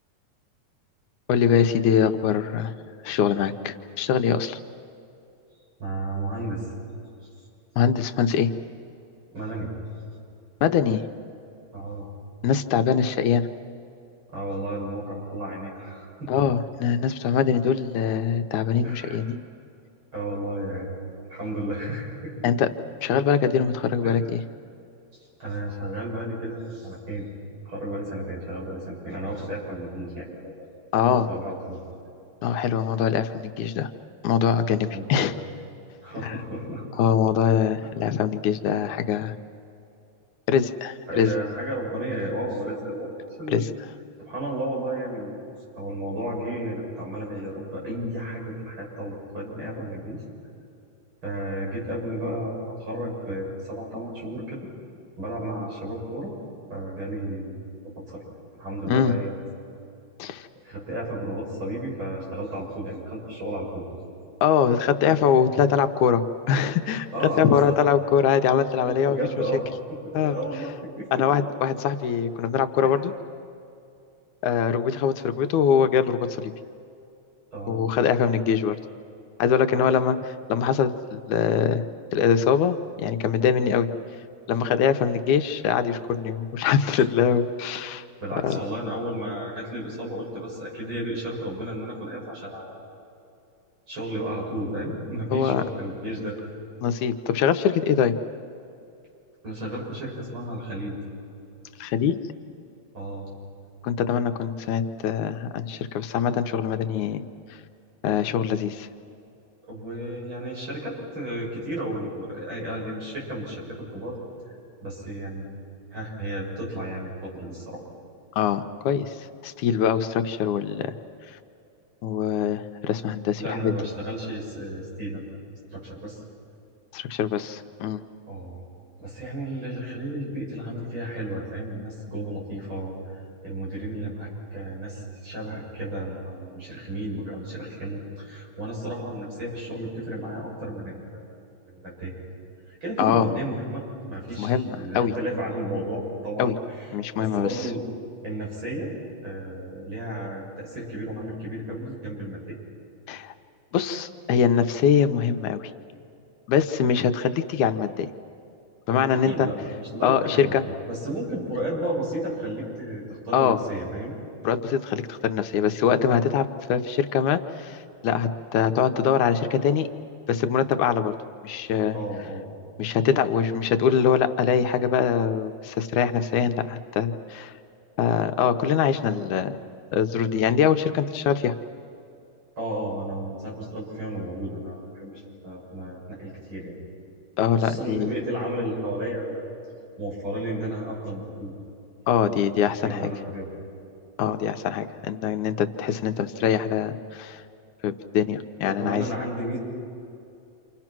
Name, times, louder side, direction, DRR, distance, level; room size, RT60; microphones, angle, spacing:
voice 1, 1.3-2.7 3.0-4.6 7.8-8.5 10.6-11.0 12.4-13.5 16.3-19.4 22.4-22.7 23.0-24.4 30.9-31.3 32.4-33.9 34.2-35.3 36.2-36.4 37.0-39.3 40.5-41.3 43.5-43.6 58.9-59.1 60.2-60.5 64.4-67.1 67.4-69.3 70.1-70.4 71.1-73.1 74.4-76.5 77.7-78.8 79.4-80.2 80.5-81.8 82.1-83.9 84.5-88.0 88.4-88.6 95.3-95.6 96.8-98.1 101.8-102.2 103.8-107.2 108.0-108.9 118.4-119.2 119.4-121.0 122.0-123.7 126.9-128.0 143.0-143.3 144.4-145.1 146.4-146.6 146.9-147.5 153.1-153.3 153.7-155.7 156.5-158.1 158.9-159.5 160.0-160.6 163.3-163.6 164.4-169.9 170.3-171.1 171.4-172.0 172.8-177.5 178.0-179.6 179.9-181.5 187.4-188.1 192.1-193.1 194.2-197.4 197.8-199.0, left 8 dB, 85° left, 9 dB, 2.3 m, -23 dB
voice 2, 5.8-6.7 9.3-9.7 11.7-12.1 14.3-16.3 18.8-19.2 20.1-21.0 21.3-22.3 24.0-24.1 25.4-27.3 27.7-30.7 31.3-31.8 34.9-35.3 36.0-36.9 41.1-43.6 44.2-45.3 45.8-50.2 51.2-54.7 55.2-56.3 56.7-57.7 58.0-58.2 58.6-59.3 60.6-63.8 67.1-67.8 68.8-71.2 72.8-73.0 77.5-77.9 79.7-80.0 88.2-92.7 93.9-96.4 99.4-101.0 102.9-103.3 109.7-114.2 114.5-115.5 115.9-117.8 123.4-125.3 125.7-126.2 128.3-128.6 129.0-141.2 141.7-142.2 142.7-146.5 147.2-147.9 148.2-148.9 149.2-152.6 159.1-164.2 171.9-172.4 182.6-186.8 187.5-189.5 190.0-191.5 192.3-192.4 192.7-193.5 198.7-199.6, right 1 dB, 40° right, -4 dB, 7.5 m, -33 dB
29.5 x 27.0 x 6.1 m, 2.7 s
omnidirectional pair, 3.3 m